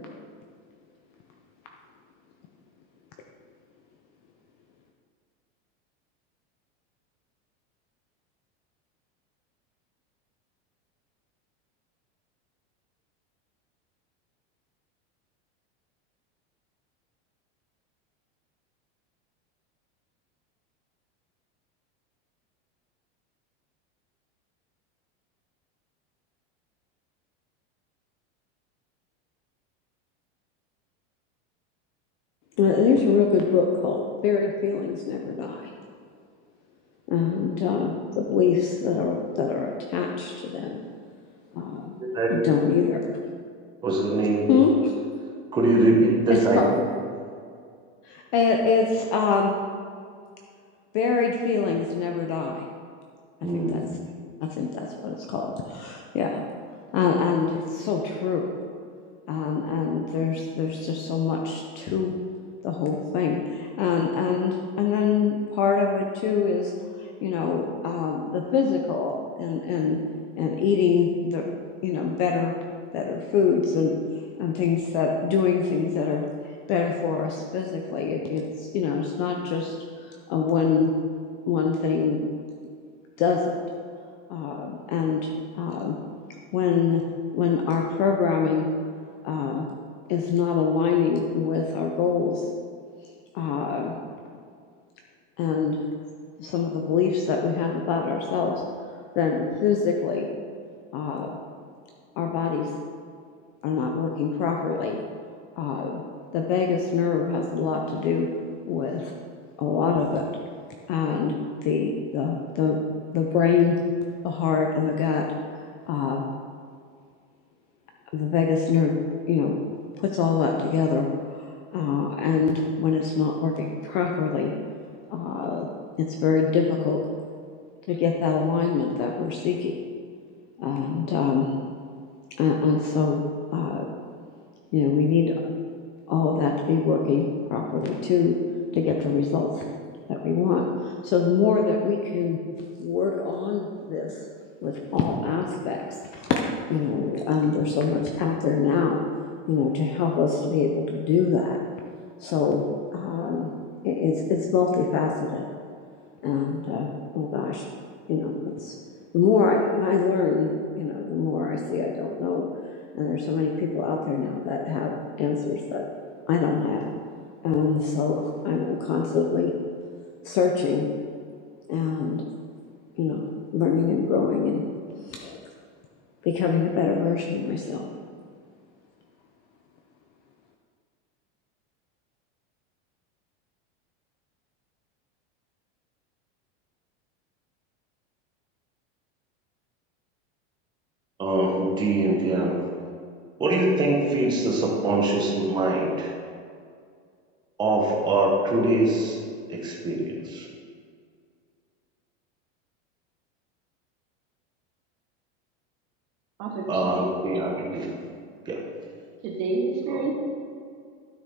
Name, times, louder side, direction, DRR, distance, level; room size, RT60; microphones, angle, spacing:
voice 1, 32.6-35.7 37.1-40.8 41.5-41.9 42.3-43.2 44.5-44.9 46.3-46.7 48.0-49.5 50.9-52.7 53.4-53.8 54.4-56.4 56.9-58.5 59.3-62.2 62.6-66.7 67.0-70.0 70.4-71.4 71.8-72.5 72.9-73.9 74.4-76.2 76.7-80.9 81.5-82.2 83.2-83.5 84.3-86.0 86.5-87.0 87.3-88.7 89.2-89.7 90.1-92.5 93.3-94.0 95.4-95.8 96.4-98.6 99.2-100.3 100.9-101.4 102.2-102.7 103.6-105.0 105.6-106.0 106.3-108.3 108.7-109.1 109.6-110.2 110.9-112.8 113.1-113.8 114.2-115.3 115.5-116.2 118.1-119.0 119.3-119.6 120.0-124.5 125.1-125.7 126.0-127.0 127.9-129.8 130.6-131.5 132.4-133.2 133.5-133.9 134.7-135.3 136.1-138.3 138.7-139.7 140.1-142.4 142.8-144.3 144.6-145.8 146.1-146.4 146.7-149.0 149.5-151.6 152.2-152.6 152.9-153.5 153.8-155.5 156.2-157.7 158.1-158.7 159.1-162.4 162.9-165.8 166.3-166.8 167.4-169.5 170.2-170.9 171.7-172.2 172.9-173.2 173.5-174.6 175.0-175.4 176.2-177.9, left 6 dB, 25° left, 2 dB, 0.4 m, -24 dB
voice 2, 42.0-42.4 43.8-44.4 45.5-46.8 53.4-53.9 191.2-192.6 193.4-196.1 197.6-199.2 199.5-200.5 206.7-207.9 208.4-208.6 209.9-210.0, right 2 dB, 15° right, -2 dB, 1.1 m, -23 dB
voice 3, 206.4-207.1 209.2-210.1, right 3 dB, 45° right, 1 dB, 1.4 m, -29 dB
12.0 x 6.6 x 3.5 m, 2.2 s
supercardioid pair, 175°, 34 cm